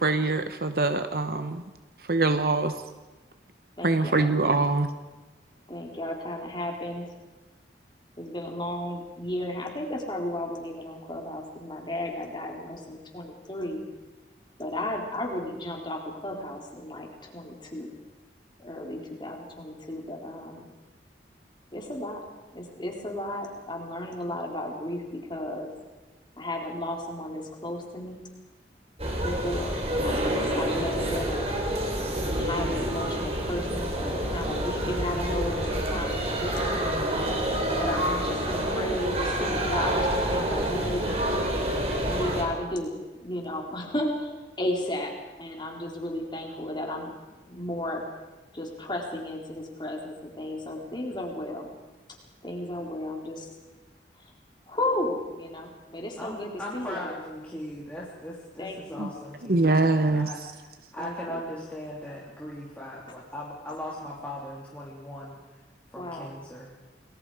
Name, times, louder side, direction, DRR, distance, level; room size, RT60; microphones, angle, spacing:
voice 1, 0.0-1.6 2.0-2.8 3.8-4.9 59.0-59.1 59.5-60.3, right 3 dB, 55° right, 9 dB, 0.9 m, -24 dB
voice 2, 3.8-4.3 5.7-7.1 8.2-13.8 14.6-17.9 18.6-20.6 21.7-22.3 22.5-25.7 26.4-28.2 29.2-31.5 32.4-37.0 37.7-41.0 42.0-44.3 44.6-47.1 47.5-48.1 48.5-51.7 52.4-53.5 54.7-57.1 58.6-59.1 61.0-61.4 66.0-66.3, left 1 dB, 25° left, 1 dB, 3.9 m, -34 dB
sound 1, 29.0-42.4, right 1 dB, 35° right, 4.0 m, -28 dB
voice 3, 56.2-65.6 65.9-66.7, left 1 dB, 10° left, -5 dB, 3.1 m, -39 dB
28.5 x 20.5 x 4.9 m, 1.2 s
head